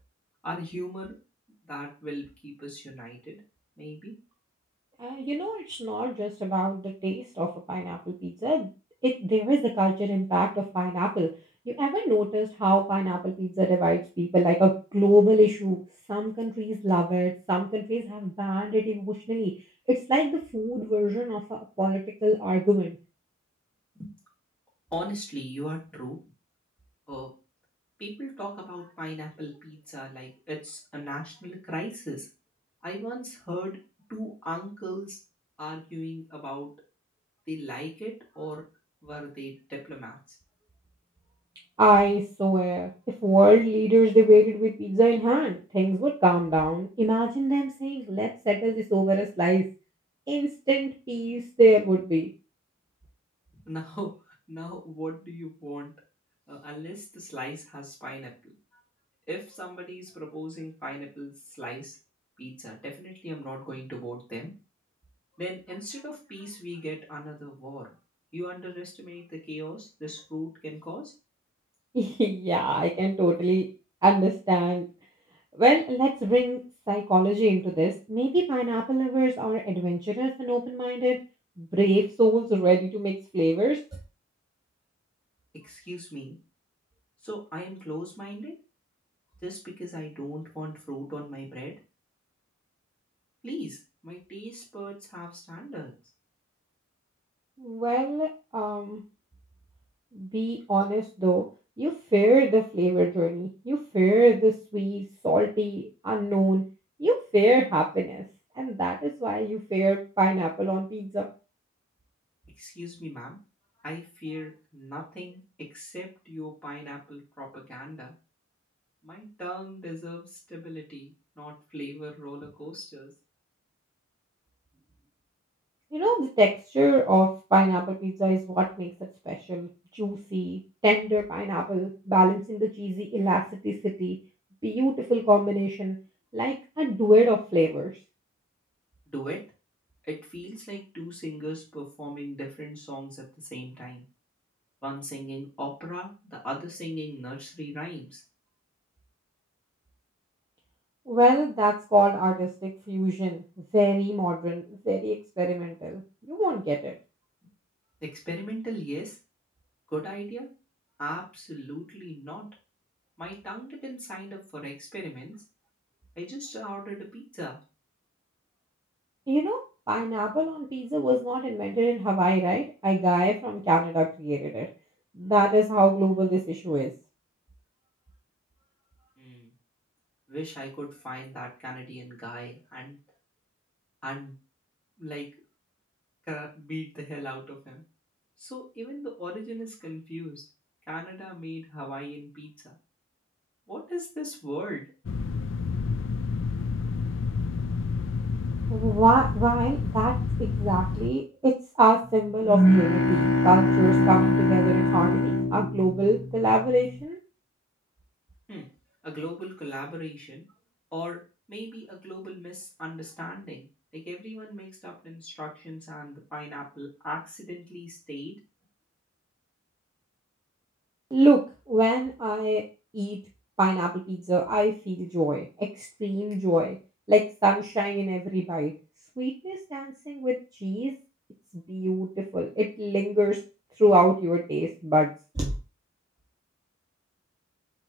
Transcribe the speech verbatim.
Or humor that will keep us united, maybe? Uh, you know, it's not just about the taste of a pineapple pizza. It there is the cultural impact of pineapple. You ever noticed how pineapple pizza divides people like a global issue? Some countries love it, some countries have banned it emotionally. It's like the food version of a political argument. Honestly, you are true. Uh, People talk about pineapple pizza like it's a national crisis. I once heard two uncles arguing about they like it or were they diplomats. I swear, if world leaders debated with pizza in hand, things would calm down. Imagine them saying, let's settle this over a slice. Instant peace there would be. Now, now, what do you want? Uh, unless the slice has pineapple. If somebody is proposing pineapple slice pizza, definitely I'm not going to vote them. Then instead of peace, we get another war. You underestimate the chaos this fruit can cause? Yeah, I can totally understand. Well, let's bring psychology into this. Maybe pineapple lovers are adventurous and open minded, brave souls ready to mix flavors. Excuse me. So I am close minded just because I don't want fruit on my bread? Please, my taste buds have standards. Well, um, be honest though. You fear the flavor journey. You fear the sweet, salty, unknown. You fear happiness. And that is why you fear pineapple on pizza. Excuse me, ma'am. I fear nothing except your pineapple propaganda. My tongue deserves stability, not flavor roller coasters. You know, the texture of pineapple pizza is what makes it special. Juicy, tender pineapple, balancing the cheesy elasticity. Beautiful combination, like a duet of flavors. Duet? It feels like two singers performing different songs at the same time. One singing opera, the other singing nursery rhymes. Well, that's called artistic fusion. Very modern, very experimental. You won't get it. Experimental, yes. Good idea? Absolutely not. My tongue didn't sign up for experiments. I just ordered a pizza. You know, pineapple on pizza was not invented in Hawaii, right? A guy from Canada created it. That is how global this issue is. Hmm. Wish I could find that Canadian guy and and like ca- beat the hell out of him. So even the origin is confused. Canada made Hawaiian pizza. What is this world? Why, why? That's exactly. It's a symbol of unity, cultures coming together in harmony, a global collaboration. Hmm. A global collaboration, or maybe a global misunderstanding. Like everyone mixed up instructions and the pineapple accidentally stayed. Look, when I eat pineapple pizza, I feel joy, extreme joy, like sunshine in every bite. Sweetness dancing with cheese, it's beautiful. It lingers throughout your taste buds.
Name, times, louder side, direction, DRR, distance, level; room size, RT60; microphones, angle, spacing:
voice 1, 0.4-1.1 1.6-3.4 3.8-4.1 23.9-24.1 24.9-26.2 27.1-27.3 28.0-32.3 32.8-33.8 34.1-35.2 35.6-36.7 37.5-38.6 39.0-40.2 53.7-55.9 56.5-58.3 59.3-62.0 62.4-64.5 65.4-67.9 68.3-71.1 85.6-86.4 87.2-88.5 89.4-91.7 93.4-95.9 112.6-113.4 113.8-115.4 115.7-118.1 119.0-123.1 139.1-139.4 140.1-144.0 144.8-148.2 157.4-157.5 158.0-159.2 159.9-160.5 161.0-162.4 163.2-165.4 166.2-167.6 179.2-179.5 180.3-183.0 184.0-184.4 185.0-185.3 186.3-187.8 188.4-190.4 190.9-192.8 193.7-194.8 208.5-208.7 209.0-210.4 210.9-211.2 211.5-213.7 213.9-218.3, equal, 5° left, -6 dB, 2.4 m, -38 dB
voice 2, 5.0-8.7 9.0-11.3 11.7-15.8 16.1-19.5 19.9-23.0 41.8-42.9 43.2-49.6 50.3-52.3 71.9-73.7 74.0-74.8 75.6-76.6 76.9-81.2 81.6-83.8 97.6-99.0 100.1-101.5 101.8-106.6 107.0-108.2 108.6-111.3 125.9-126.5 126.7-128.9 129.3-129.7 130.0-134.2 134.6-136.0 136.3-137.9 151.1-153.4 153.7-156.0 156.3-156.9 169.3-169.6 169.9-174.7 175.2-176.9 198.7-200.1 200.4-201.5 201.8-207.2 221.1-221.4 221.7-222.6 222.9-223.2 223.6-226.8 227.1-228.7 229.2-230.3 230.6-230.9 231.7-233.4 233.8-235.5, right 1 dB, 20° right, 0 dB, 0.6 m, -24 dB
sound 1, 195.0-201.1, left 4 dB, 65° left, 0.4 m, -29 dB
sound 2, 202.4-206.5, left 1 dB, 85° left, 0.9 m, -22 dB
4.1 x 3.7 x 3.1 m, 0.31 s
head